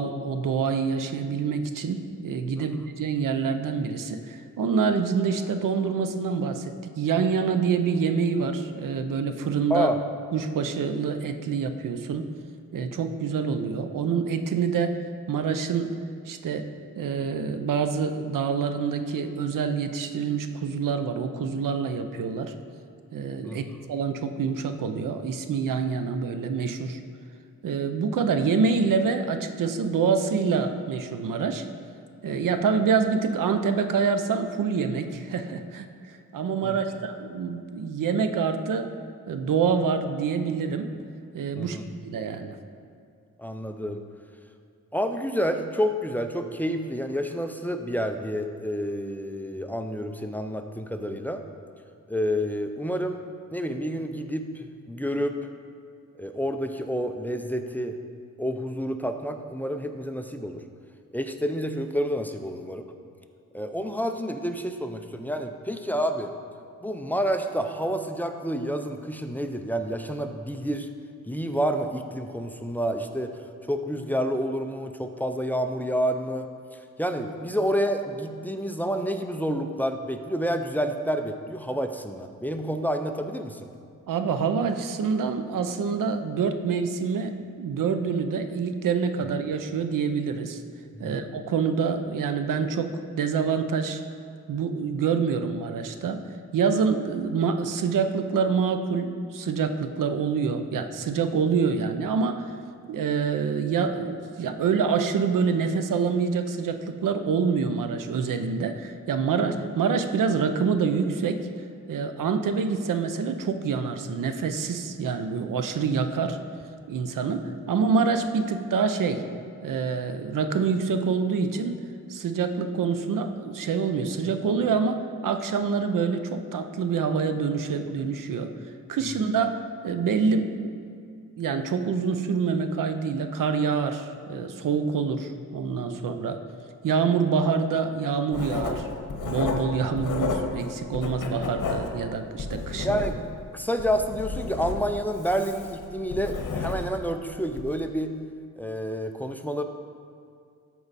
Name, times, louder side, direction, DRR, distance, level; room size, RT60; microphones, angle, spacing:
voice 1, 0.0-9.9 10.3-12.3 12.7-15.0 15.3-16.0 16.3-16.7 17.0-22.5 23.1-27.0 27.6-31.6 32.2-38.9 39.3-40.9 41.3-41.8 42.0-42.6 84.1-90.6 91.0-94.0 94.5-102.5 102.9-111.4 111.9-116.4 116.9-119.2 119.6-121.8 122.1-128.5 128.9-129.6 129.8-130.7 131.4-136.4 136.8-138.9 139.2-143.0, right 5 dB, 75° right, 8 dB, 0.6 m, -26 dB
voice 2, 43.4-44.0 44.9-51.4 52.1-53.2 53.5-55.4 56.2-58.0 58.4-60.6 61.1-62.8 63.5-66.3 66.8-70.9 71.3-83.7 90.9-91.2 129.1-129.3 142.8-143.2 143.5-148.1 148.6-149.6, equal, 5° left, 6 dB, 0.4 m, -29 dB
Writing, 138.3-140.6 140.9-143.4 143.8-147.1 147.5-147.7, left 4 dB, 70° left, 1.0 m, -31 dB
13.0 x 4.6 x 4.1 m, 2.3 s
wide cardioid pair, 120°, 32 cm